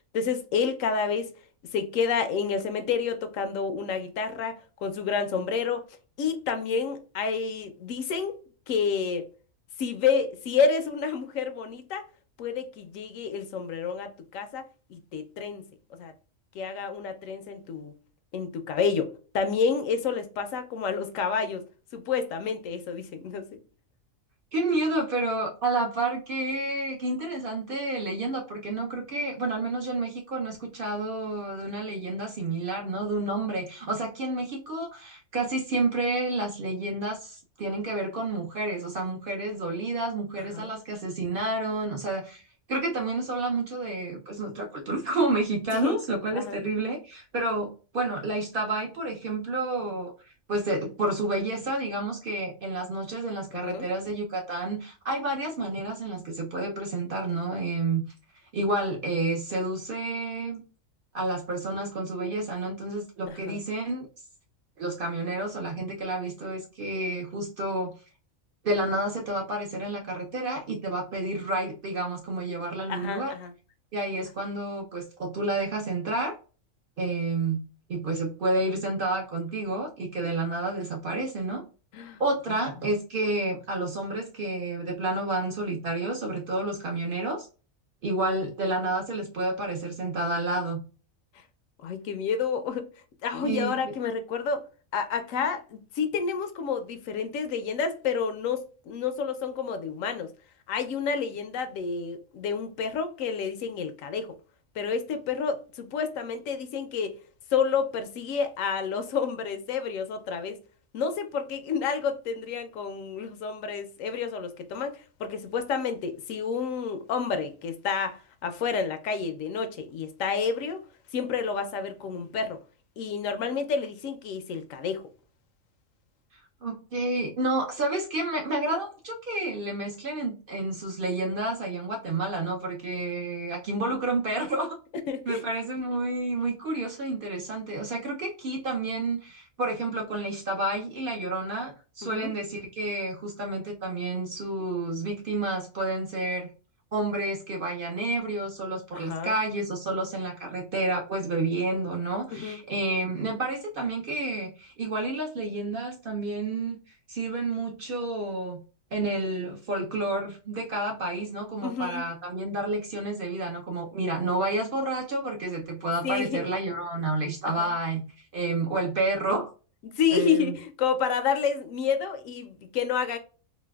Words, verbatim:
Entonces él cada vez se queda en el cementerio tocando una guitarra con su gran sombrero y también hay, dicen que si ve, si eres una mujer bonita, puede que llegue el sombrerón a tu casa y te trence, o sea, que haga una trenza en tu, en tu cabello. También eso les pasa como a los caballos, supuestamente eso dicen, no sé. Qué miedo, pero a la par, qué, qué interesante leyenda, porque no creo que, bueno, al menos yo en México no he escuchado de una leyenda similar, ¿no? De un hombre. O sea, aquí en México casi siempre las leyendas tienen que ver con mujeres, o sea, mujeres dolidas, mujeres a Ajá. las que asesinaron, o sea, creo que también eso habla mucho de, pues, nuestra cultura como mexicanos, Sí, lo cual es ajá. terrible, pero bueno, la Ixtabay, por ejemplo pues eh, por su belleza, digamos que en las noches en las Ujú, carreteras de Yucatán hay varias maneras en las que se puede presentar, ¿no? Em, igual, eh, seduce a las personas con su belleza, ¿no? Entonces, lo que Ajá. dicen s- los camioneros o la gente que la ha visto es que justo de la nada se te va a aparecer en la carretera y te va a pedir ride, digamos, como llevarla a algún Ajá, lugar. ajá. Y ahí es cuando, pues, o tú la dejas entrar em, y pues se puede ir sentada contigo y que de la nada desaparece, ¿no? Otra es que a los hombres que de plano van solitarios, sobre todo los camioneros, igual de la nada se les puede aparecer sentada al lado. Ay, qué miedo. Ay, ahora que Y me recuerdo, a- acá sí tenemos como diferentes leyendas, pero no, no solo son como de humanos. Hay una leyenda de, de un perro que le dicen el cadejo, pero este perro supuestamente dicen que solo persigue a los hombres ebrios otra vez. No sé por qué algo tendrían con los hombres ebrios o los que toman, porque supuestamente si un hombre que está afuera en la calle de noche y está ebrio, siempre lo vas a ver con un perro. Y normalmente le dicen que es el cadejo. Ok, no, ¿sabes qué? Me, me agrada mucho que le mezclen en, en sus leyendas allá en Guatemala, ¿no? Porque aquí involucra un perro. Me parece muy, muy curioso e interesante. O sea, creo que aquí también, por ejemplo, con la Ixtabay y la Llorona, suelen Ujú. decir que justamente también sus víctimas pueden ser hombres que vayan ebrios, solos por las Ajá. calles o solos en la carretera, pues bebiendo, ¿no? Ujú. Eh, me parece también que igual y las leyendas también sirven mucho en el folclore de cada país, ¿no? Como Ujú. para también dar lecciones de vida, ¿no? Como, mira, no vayas borracho porque se te puede aparecer la Sí. Llorona o la Ajá. Ixtabay, em, o el perro. em, Sí, como para darles miedo y que no hagan.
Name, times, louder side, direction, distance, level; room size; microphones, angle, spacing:
voice 1, 0.1-1.3 1.7-5.9 6.2-8.4 8.7-9.3 9.8-12.0 12.4-14.6 14.9-15.6 16.0-16.1 16.5-17.9 18.3-21.6 21.9-23.6 40.5-40.7 45.7-46.0 46.3-46.6 53.5-53.9 63.3-63.6 72.9-73.5 81.9-82.2 91.8-92.9 93.2-94.6 94.9-100.3 100.7-104.3 104.8-107.2 107.5-110.6 110.9-120.8 121.1-122.6 123.0-125.0 135.1-135.4 142.0-142.3 148.9-149.3 152.3-152.6 161.6-162.0 166.0-166.5 167.4-167.7 170.0-173.2, left 6 dB, 80° left, 1.0 m, -29 dB
voice 2, 24.5-42.4 42.7-50.1 50.5-58.0 58.5-60.6 61.1-64.1 64.8-67.9 68.6-73.3 73.9-76.4 77.0-77.6 77.9-81.6 82.2-87.5 88.0-90.8 93.4-93.9 126.6-134.8 135.3-146.5 146.9-156.8 157.1-158.6 158.9-168.0 168.3-169.5 170.1-170.5, right 2 dB, 55° right, 0.6 m, -30 dB
4.0 x 2.2 x 2.2 m
omnidirectional pair, 1.4 m